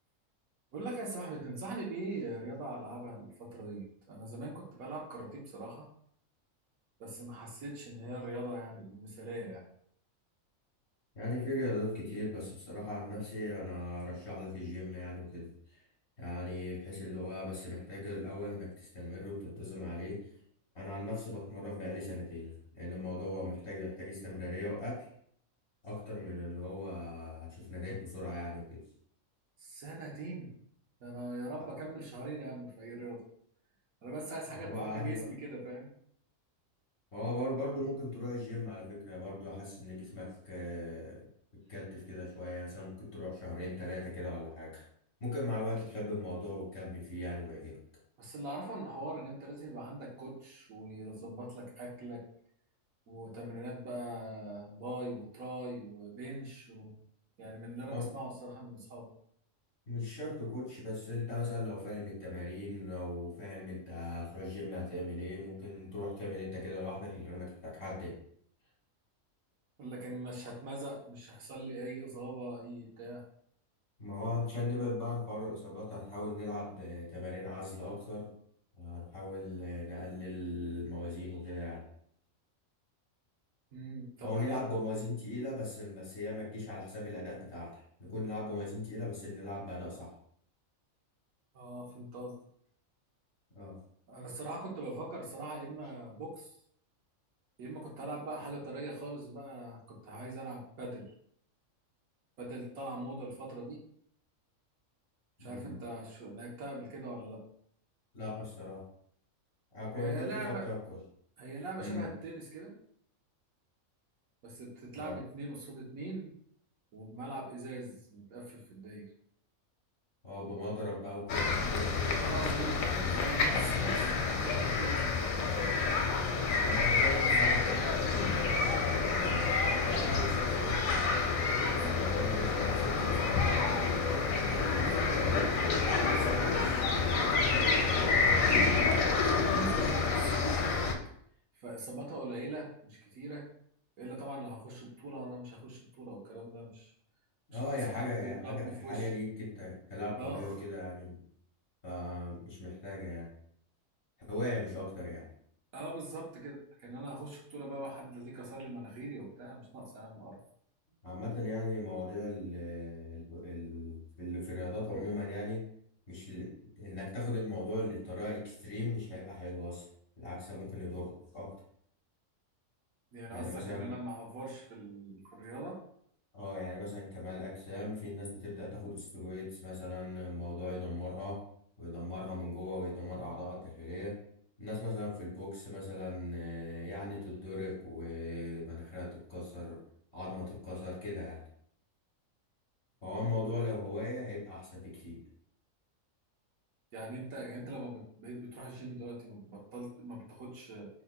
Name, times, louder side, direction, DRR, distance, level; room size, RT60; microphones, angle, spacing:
voice 1, 0.7-5.9 7.0-9.6 29.6-30.5 31.0-33.2 34.0-35.9 48.2-52.2 53.1-57.0 57.4-59.1 69.8-73.2 83.7-84.6 91.5-92.4 94.1-96.5 97.6-101.1 102.4-103.8 105.4-107.4 109.9-110.7 111.4-112.7 114.4-116.3 116.9-119.1 122.2-125.3 131.7-132.0 139.2-140.8 141.0-141.1 141.5-143.5 144.0-146.9 147.5-149.1 150.2-150.6 155.7-160.4 173.1-175.8 196.9-200.9, right 2 dB, 90° right, -3 dB, 1.4 m, -42 dB
voice 2, 11.2-15.8 16.2-20.3 20.7-25.1 25.8-28.8 34.5-35.3 37.1-44.9 45.2-47.8 57.9-58.1 59.9-68.2 74.0-78.3 78.8-81.8 84.2-90.1 93.5-93.8 105.4-105.8 108.1-108.9 109.7-111.0 111.8-112.1 114.9-115.2 120.2-123.3 126.5-130.8 131.8-135.5 136.0-138.0 147.5-151.2 151.8-153.3 154.3-155.3 161.0-165.7 166.1-169.8 170.2-171.6 173.3-173.9 176.3-181.4 181.8-184.2 184.6-189.8 190.1-191.4 193.0-195.2, left 2 dB, 50° left, -3 dB, 2.2 m, -39 dB
sound 1, 121.3-140.9, left 4 dB, 75° left, 1.1 m, -29 dB
4.6 x 4.1 x 2.2 m, 0.66 s
omnidirectional pair, 1.4 m